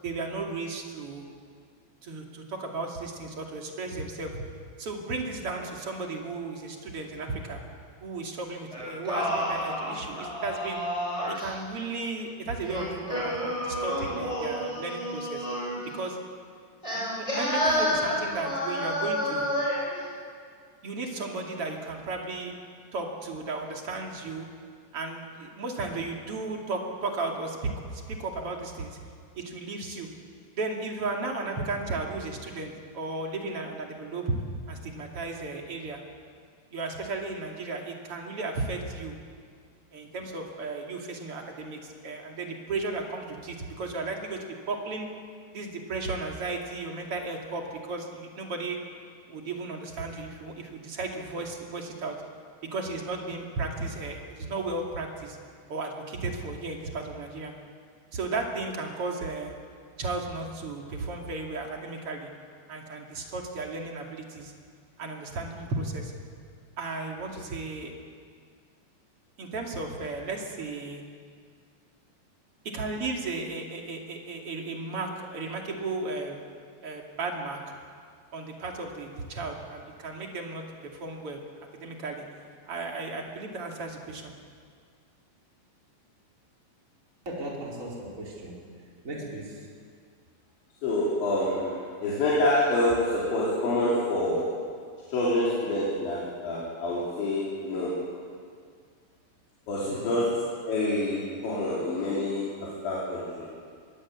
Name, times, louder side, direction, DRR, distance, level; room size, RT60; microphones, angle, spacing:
voice 1, 0.0-1.3 2.0-4.4 4.8-7.6 8.0-10.8 11.3-15.4 15.9-16.2 16.9-19.5 20.8-22.5 22.9-24.5 24.9-29.0 29.4-30.1 30.5-34.3 34.7-36.0 36.7-39.2 39.9-44.4 44.7-45.1 45.5-48.8 49.3-52.2 52.7-55.4 55.7-57.5 58.1-59.5 60.0-62.3 62.7-64.5 65.0-66.1 66.8-67.9 69.4-71.0 72.6-76.4 76.8-77.6 78.3-81.4 81.8-82.2 82.7-84.3, right 3 dB, 40° right, 1 dB, 2.8 m, -34 dB
Singing, 8.7-11.5 12.6-15.8 16.8-19.9, equal, 5° left, 7.2 m, -30 dB
voice 2, 87.2-88.6 89.0-89.7 99.8-100.1, right 1 dB, 15° right, -3 dB, 4.6 m, -37 dB
voice 3, 90.8-94.5 95.1-97.9 99.7-100.3 100.7-103.5, left 1 dB, 80° left, -7 dB, 6.3 m, -27 dB
22.5 x 20.0 x 8.7 m, 2.1 s
omnidirectional pair, 5.1 m